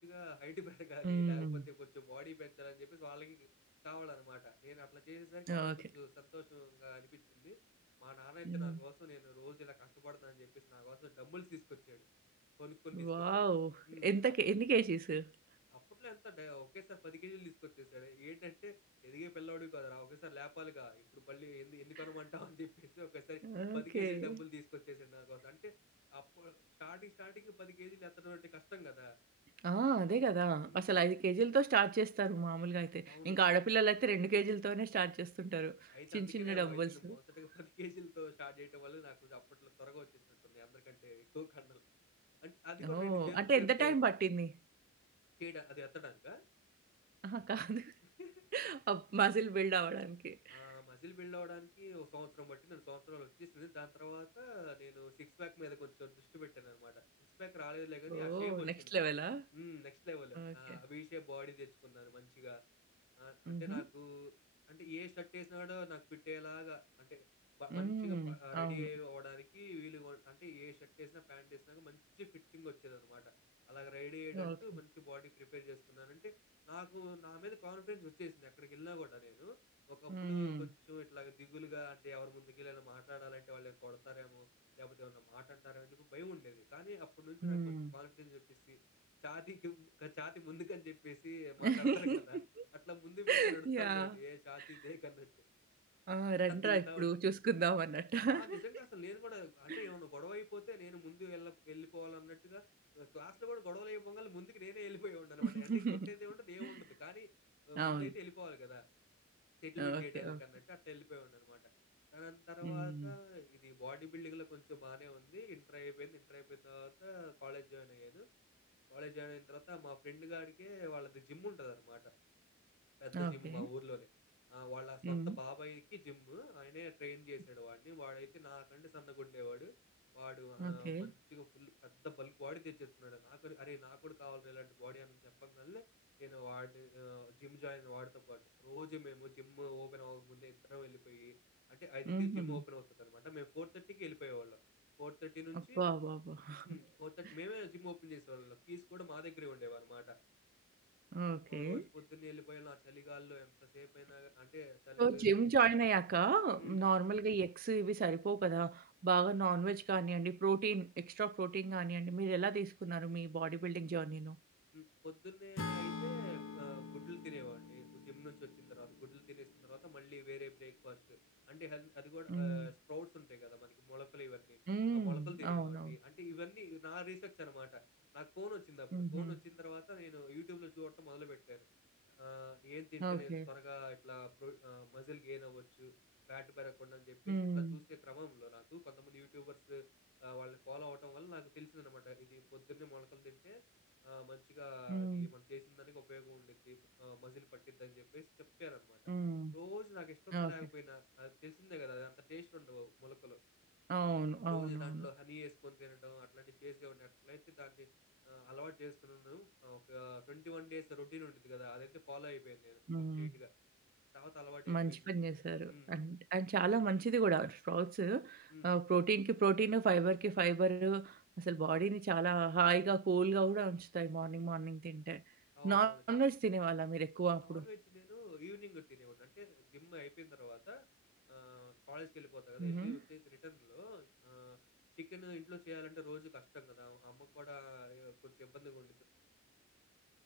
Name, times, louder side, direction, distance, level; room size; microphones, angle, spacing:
voice 1, 0.0-3.5 3.8-7.6 8.0-12.0 12.6-13.1 13.9-14.1 15.7-18.8 19.0-23.4 23.7-25.7 26.1-29.2 30.6-31.0 33.1-33.4 35.9-40.1 40.4-41.8 42.4-44.0 45.4-46.4 48.2-48.4 50.5-57.0 57.4-59.0 59.5-62.6 63.2-64.3 64.7-67.2 67.6-73.2 73.7-76.3 76.7-79.6 79.9-84.5 84.8-88.8 89.2-92.4 92.7-95.3 96.5-97.1 98.3-102.6 102.9-107.3 107.7-108.8 109.6-111.6 112.1-118.3 118.9-122.1 123.0-124.1 124.5-129.7 130.1-135.9 136.2-141.4 141.7-144.6 145.0-145.8 146.6-150.2 151.5-155.3 156.6-156.8 164.7-171.2 171.5-174.6 174.9-177.8 178.1-181.6 182.2-185.9 186.3-189.9 190.2-193.6 194.0-198.3 198.6-199.0 199.5-203.4 204.5-207.9 208.2-213.5 214.1-215.1 215.6-215.9 218.5-218.7 225.6-226.0 227.4-230.9 231.3-234.6 235.0-239.0, left 3 dB, 55° left, 1.3 m, -49 dB
voice 2, 1.0-1.6 5.5-5.8 8.4-8.8 12.9-15.3 23.4-24.4 29.6-35.9 36.1-37.2 42.8-44.5 47.2-47.9 48.5-50.6 58.1-59.5 60.4-60.8 63.5-63.8 67.7-68.9 74.3-74.6 80.1-80.7 87.4-87.9 91.6-92.2 93.3-94.2 96.1-98.6 99.7-99.8 105.4-106.1 106.6-106.7 107.8-108.1 109.8-110.4 112.6-113.1 123.1-123.7 125.0-125.4 130.6-131.1 142.1-142.6 145.8-146.8 151.1-151.8 155.0-164.4 172.3-172.7 174.7-176.0 178.9-179.4 183.0-183.5 187.3-187.8 194.9-195.3 199.1-199.6 200.3-200.5 203.9-205.1 212.9-213.3 214.7-225.2 225.6-227.7 232.6-233.0, right 5 dB, 45° right, 0.4 m, -34 dB
Acoustic guitar / Strum, 165.6-169.8, left 4 dB, 80° left, 1.2 m, -45 dB
7.8 x 6.0 x 2.7 m
head